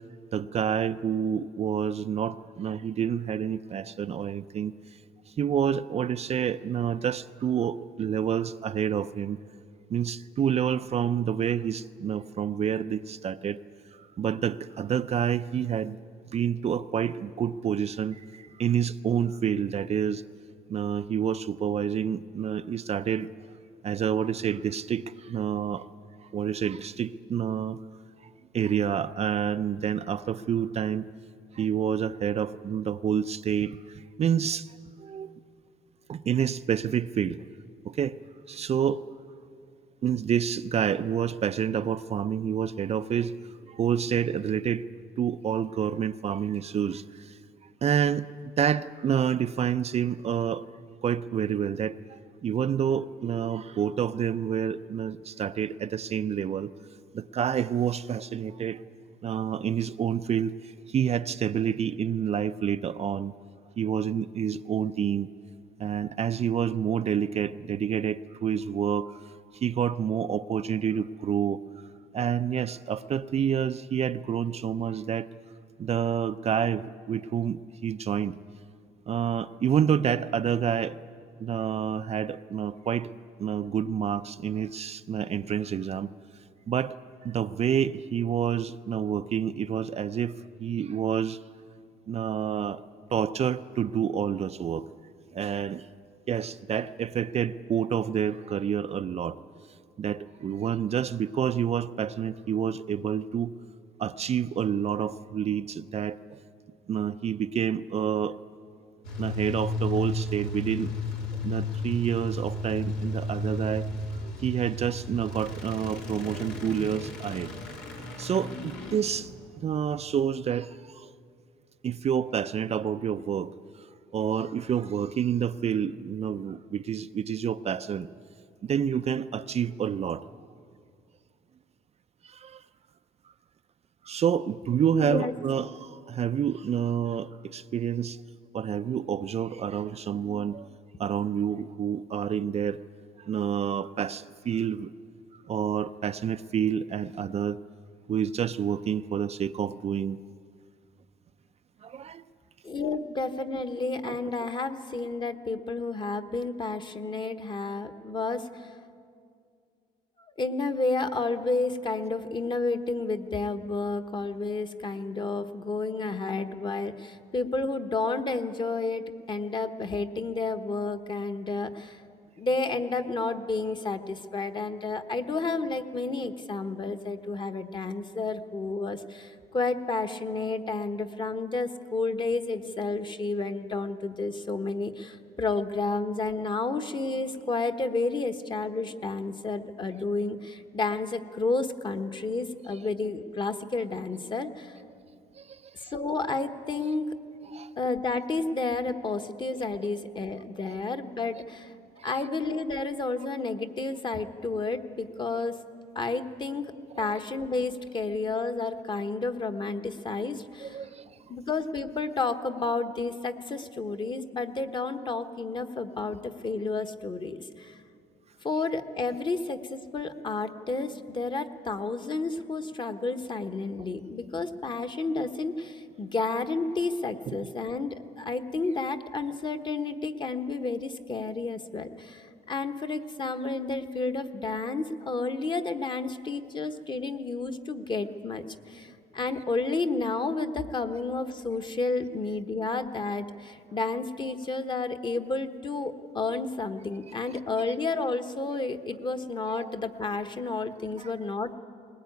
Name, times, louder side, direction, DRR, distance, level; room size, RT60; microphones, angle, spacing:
voice 1, 0.3-4.7 5.4-9.4 9.9-13.6 13.9-16.0 16.3-20.2 20.7-23.3 23.8-25.8 26.2-27.8 28.2-31.1 31.5-34.7 35.0-35.3 36.1-37.4 37.8-38.2 38.5-39.0 40.0-43.3 43.7-44.9 45.2-47.4 47.8-48.3 48.6-50.7 51.0-56.7 57.1-58.8 59.2-63.3 63.8-65.3 65.8-69.2 69.5-71.6 72.1-75.3 75.8-78.4 79.1-81.0 81.4-83.1 83.4-86.1 86.7-86.9 87.2-91.4 92.1-92.8 93.1-94.9 95.3-95.9 96.3-99.4 100.0-103.5 104.0-106.4 106.9-108.4 109.2-110.9 111.4-113.9 114.4-117.5 118.2-121.1 121.8-123.8 124.1-128.1 128.6-130.2 132.2-132.6 134.0-138.2 138.5-140.7 141.0-142.8 143.2-144.9 145.5-147.6 148.1-150.2 151.8-152.2 154.1-154.2 195.4-195.9 197.5-197.7 200.6-200.7 202.0-202.2 207.0-207.1 210.6-211.2 227.2-227.4 249.5-249.7 251.0-251.1, right 8 dB, 40° right, 11 dB, 0.5 m, -28 dB
sound 1, 109.0-120.2, left 2 dB, 85° left, 3.8 m, -34 dB
voice 2, 135.0-135.3 152.6-158.7 160.4-172.0 172.4-194.8 195.9-197.1 197.8-201.7 202.0-205.6 205.9-210.8 211.3-217.8 218.4-251.6, left 3 dB, 30° left, 8 dB, 1.3 m, -31 dB
20.5 x 20.0 x 9.5 m, 2.3 s
cardioid pair, 110°, 17 cm